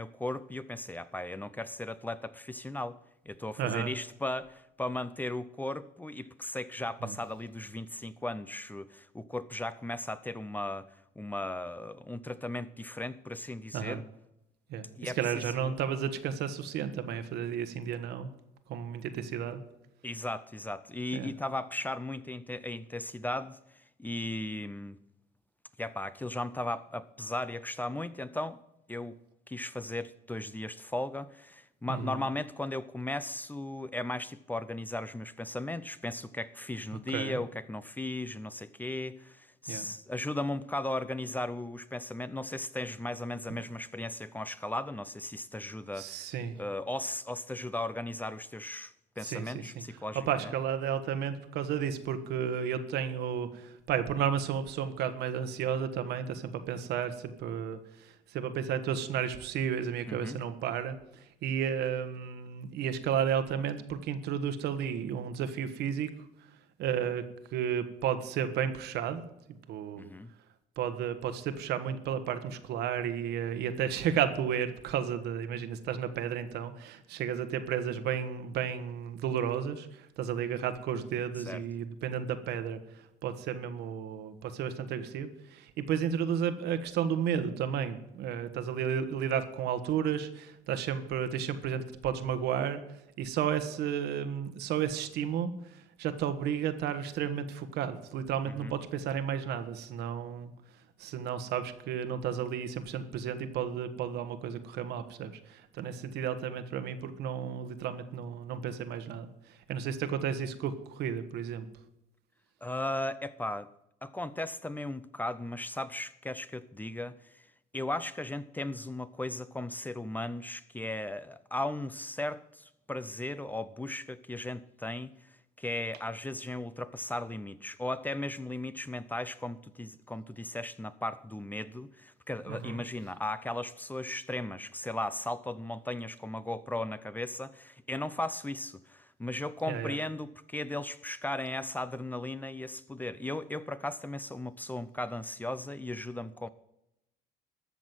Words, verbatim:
meu corpo e eu pensei, ah pá, eu não quero ser atleta profissional, eu estou a fazer uhum. isto para, para manter o corpo e porque sei que já passado ali dos vinte e cinco anos o corpo já começa a ter uma, uma, um tratamento diferente, por assim dizer. Uhum. Yeah. E, e se é calhar já não estavas a descansar suficiente também, a fazer dia sim, dia não, com muita intensidade. Exato, exato. E estava yeah. a puxar muito a intensidade e, e epá, aquilo já me estava a pesar e a custar muito, então eu quis fazer dois dias de folga. Uhum. Normalmente quando eu começo é mais tipo para organizar os meus pensamentos, penso o que é que fiz no okay. dia, o que é que não fiz, não sei o quê. Yeah. Ajuda-me um bocado a organizar os pensamentos. Não sei se tens mais ou menos a mesma experiência com a escalada, não sei se isso te ajuda uh, ou, se, ou se te ajuda a organizar os teus pensamentos sim, sim, sim. psicológicos. Opa, a escalada é altamente por causa disso, porque eu tenho, pá, eu por norma sou uma pessoa um bocado mais ansiosa também, está sempre a pensar, sempre, sempre a pensar em todos os cenários possíveis, a minha cabeça uhum. não para. E, um, e a escalada é altamente porque introduz-te ali um desafio físico uh, que pode ser bem puxado, tipo, uhum. pode, podes ter puxado muito pela parte muscular e, uh, e até chega a doer por causa de, imagina, se estás na pedra então, chegas a ter presas bem, bem dolorosas, estás ali agarrado com os dedos certo. E dependendo da pedra pode ser mesmo, pode ser bastante agressivo. E depois introduz a, a questão do medo também. Uh, estás ali a lidar com alturas, estás sempre, tens sempre presente que te podes magoar e só esse, só esse estímulo já te obriga a estar extremamente focado. Literalmente uhum. não podes pensar em mais nada, senão, senão sabes que não estás ali cem por cento presente e pode, pode dar uma coisa a correr mal, percebes? Então nesse sentido é altamente para mim porque não, literalmente não, não pensei mais nada. Eu não sei se te acontece isso com a corrida, por exemplo. É uh, pá... Acontece também um bocado, mas sabes, queres que eu te diga? Eu acho que a gente temos uma coisa como ser humanos que é... Há um certo prazer ou busca que a gente tem que é, às vezes, em ultrapassar limites. Ou até mesmo limites mentais, como tu, como tu disseste na parte do medo. Porque, uhum. imagina, há aquelas pessoas extremas que, sei lá, saltam de montanhas com uma GoPro na cabeça. Eu não faço isso. Mas eu compreendo é, é. o porquê deles buscarem essa adrenalina e esse poder. Eu, eu, por acaso, também sou uma pessoa um bocado ansiosa e ajuda-me com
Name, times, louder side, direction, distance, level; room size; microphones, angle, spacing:
voice 1, 0.0-3.0 3.3-10.9 11.2-14.0 15.0-15.7 20.0-23.6 24.0-25.0 25.8-28.6 28.9-29.2 29.5-50.5 60.1-60.4 70.0-70.3 81.4-81.6 98.5-98.8 112.6-113.7 114.0-117.4 117.7-125.1 125.6-146.5, left 1 dB, 10° left, 0.6 m, -37 dB
voice 2, 3.6-3.9 7.0-7.1 13.7-14.0 14.7-18.3 18.7-19.6 21.1-21.3 31.9-32.2 37.1-37.4 39.7-39.9 46.0-46.5 49.2-49.8 50.3-66.1 66.8-67.2 67.5-69.2 69.5-70.1 70.8-92.8 93.2-100.5 101.0-111.6 132.5-132.8 139.7-140.0, right 8 dB, 80° right, 1.4 m, -33 dB
13.5 x 6.3 x 9.2 m
cardioid pair, 110°, 17 cm